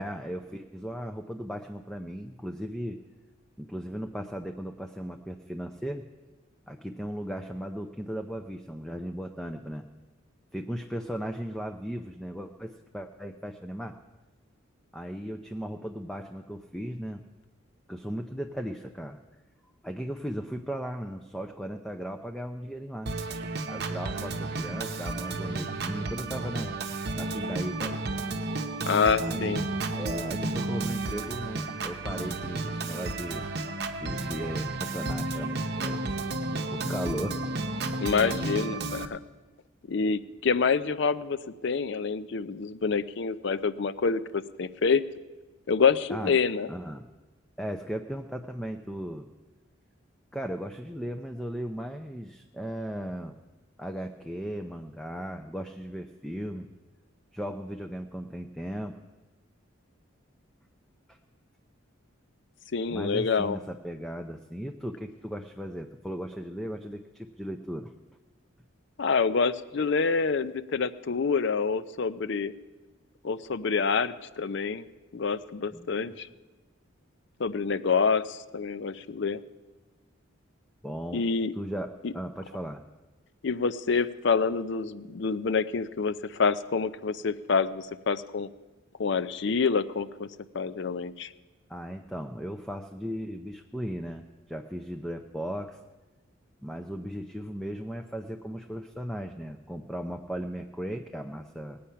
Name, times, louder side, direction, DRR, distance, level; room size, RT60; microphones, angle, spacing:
voice 1, 0.0-3.0 3.6-6.0 6.7-9.8 10.5-13.9 14.9-17.2 17.9-19.2 19.8-23.1 23.7-26.7 27.2-28.0 29.2-29.7 29.9-33.5 34.0-36.2 36.7-37.4 46.1-46.3 46.7-47.1 47.6-49.3 50.3-53.4 53.8-56.7 57.3-59.0 61.1-61.2 62.9-67.9 75.7-76.2 80.8-81.2 81.6-82.8 91.7-95.8 96.6-101.8, equal, ahead, 4 dB, 0.5 m, -36 dB
Organ, 23.1-39.1, right 2 dB, 55° right, 0.8 m, -32 dB
voice 2, 28.9-29.6 38.0-39.2 39.9-45.0 45.7-46.7 62.7-63.6 69.0-72.5 73.2-74.9 75.1-76.3 77.4-79.4 81.1-81.5 82.0-82.1 83.4-88.5 89.0-90.3 90.5-91.3, left 5 dB, 60° left, 15 dB, 0.5 m, -27 dB
19.5 x 8.5 x 5.7 m, 1.2 s
head